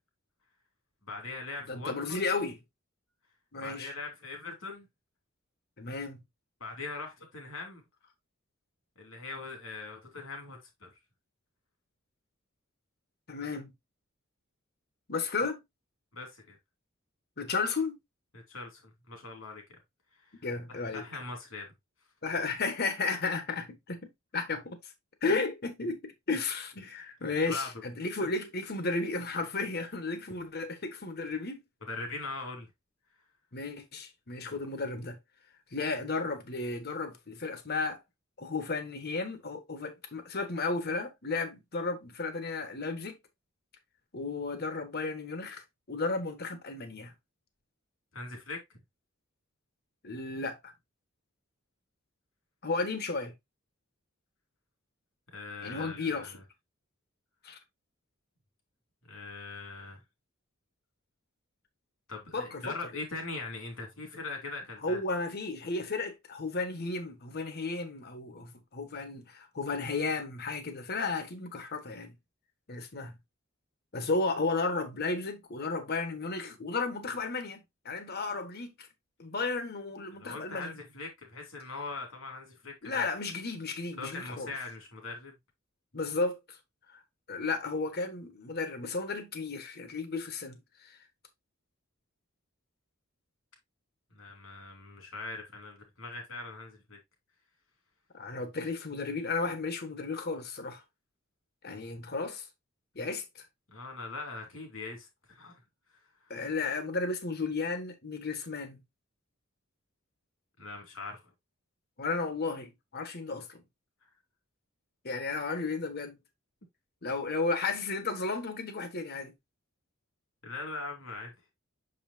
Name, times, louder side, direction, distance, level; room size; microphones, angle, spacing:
voice 1, 1.1-2.2 3.6-4.9 6.6-7.8 9.0-10.9 16.1-16.6 18.3-18.8 19.1-19.6 20.2-21.7 27.5-27.7 31.9-32.7 48.1-48.6 55.3-56.3 59.1-60.0 62.1-65.0 80.2-83.1 84.0-85.3 94.1-97.0 103.7-105.6 106.2-106.4 110.6-111.2 120.4-121.3, left 3 dB, 75° left, 3.0 m, -41 dB
voice 2, 1.7-2.6 3.5-3.9 5.8-6.2 13.3-13.7 15.1-15.6 17.4-17.9 20.3-21.0 22.2-24.8 25.2-31.6 33.5-35.2 35.7-38.0 38.4-43.2 44.1-45.6 45.9-47.1 50.0-50.7 52.6-53.3 55.6-56.4 57.4-57.6 62.3-62.6 64.8-72.1 72.7-73.2 73.9-78.9 79.2-80.7 82.8-84.5 85.9-86.4 86.9-87.0 87.3-90.6 90.8-91.0 98.1-100.8 101.6-102.5 102.9-103.4 106.3-108.8 112.0-113.6 115.0-116.1 117.0-119.3, left 3 dB, 50° left, 1.4 m, -33 dB
6.5 x 5.6 x 2.7 m
head